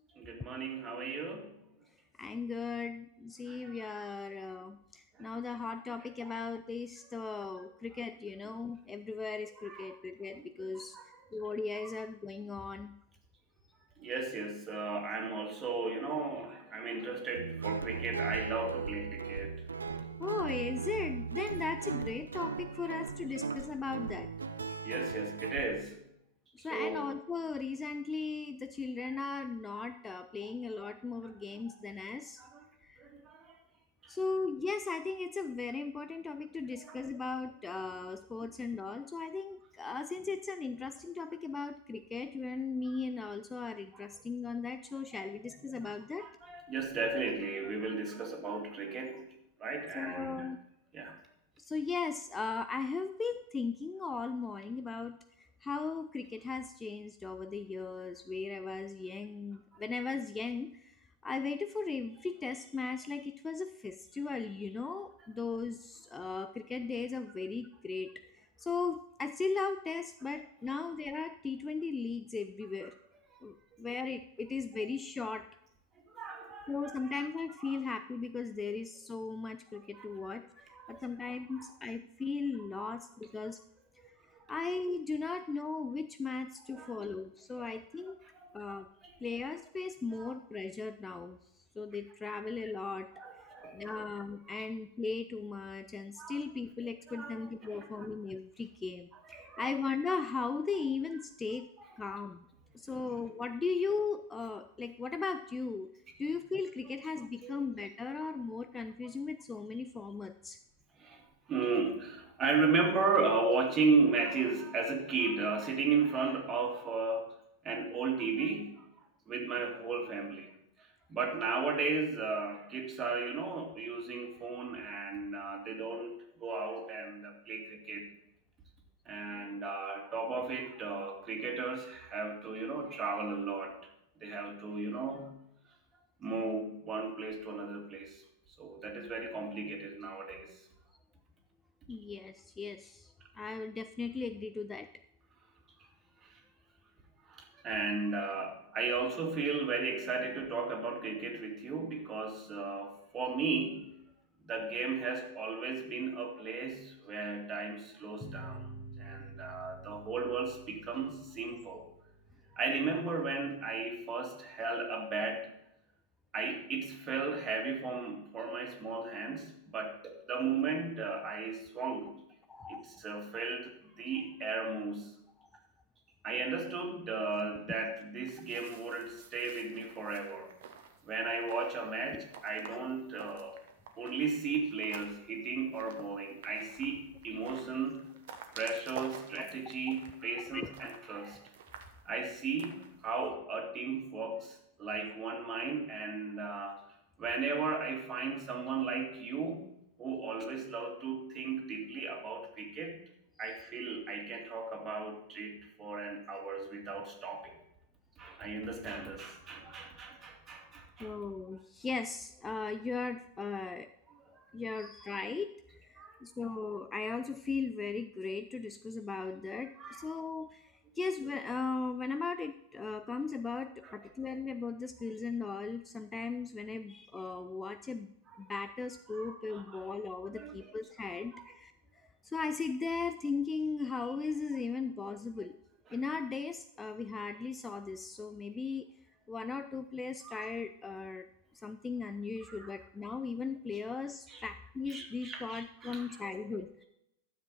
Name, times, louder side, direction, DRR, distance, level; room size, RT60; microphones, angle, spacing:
voice 1, 0.2-1.6 3.4-3.8 4.4-4.5 5.2-5.3 6.2-6.4 9.6-9.9 10.6-11.1 11.8-11.9 14.0-19.7 24.7-26.1 26.6-27.0 30.8-30.9 32.4-32.6 33.0-33.6 34.0-34.1 36.8-37.0 43.9-44.0 45.1-45.3 45.8-45.9 46.2-50.5 50.9-51.2 76.1-77.1 77.6-77.8 79.9-80.0 80.7-81.7 82.7-82.9 84.0-84.1 86.7-87.1 88.4-88.5 89.0-89.1 90.2-90.3 93.2-94.0 94.5-94.6 96.2-96.4 97.1-97.4 97.7-98.1 99.3-99.7 102.9-103.1 107.4-107.6 111.0-111.2 111.5-117.3 117.6-118.9 119.3-120.5 121.1-128.1 129.1-133.7 134.2-135.4 136.2-138.2 138.6-140.6 146.2-146.3 147.3-154.0 154.4-158.7 159.0-161.9 162.5-165.5 166.3-172.2 172.7-175.1 176.2-180.5 181.0-183.6 184.0-188.2 188.5-191.4 192.1-196.8 197.2-199.7 200.0-203.0 203.4-207.6 208.2-211.1 214.3-214.5 216.0-216.2 219.8-220.0 223.8-223.9 224.2-224.3 229.1-229.8 230.3-230.5 231.1-231.4 240.2-240.5 242.4-242.7 244.3-244.4 244.9-246.6, right 4 dB, 25° right, 2 dB, 2.4 m, -36 dB
voice 2, 2.2-11.0 11.3-12.9 20.2-24.3 26.5-32.4 32.8-33.0 34.1-46.3 49.9-50.6 51.6-73.0 73.4-75.5 76.7-83.6 84.5-88.2 88.5-88.9 89.2-93.1 93.7-101.7 102.0-102.5 102.7-105.9 106.2-110.6 141.9-144.9 172.5-172.9 174.4-174.6 175.4-175.5 182.1-182.2 182.7-182.8 189.3-189.4 190.3-190.7 203.4-203.6 206.6-206.7 208.3-208.4 211.0-213.9 214.5-228.1 228.4-231.7 232.2-235.6 235.9-238.9 239.3-241.3 241.5-246.7, left 4 dB, 15° left, 11 dB, 0.4 m, -38 dB
Guitar, 17.4-25.6, right 5 dB, 75° right, 0.6 m, -37 dB
sound 1, 158.2-163.3, right 2 dB, 30° left, 3.9 m, -49 dB
sound 2, 178.3-193.3, right 7 dB, 55° right, 1.2 m, -51 dB
12.5 x 7.6 x 4.3 m, 0.79 s
figure-of-eight pair, 90°, 0 cm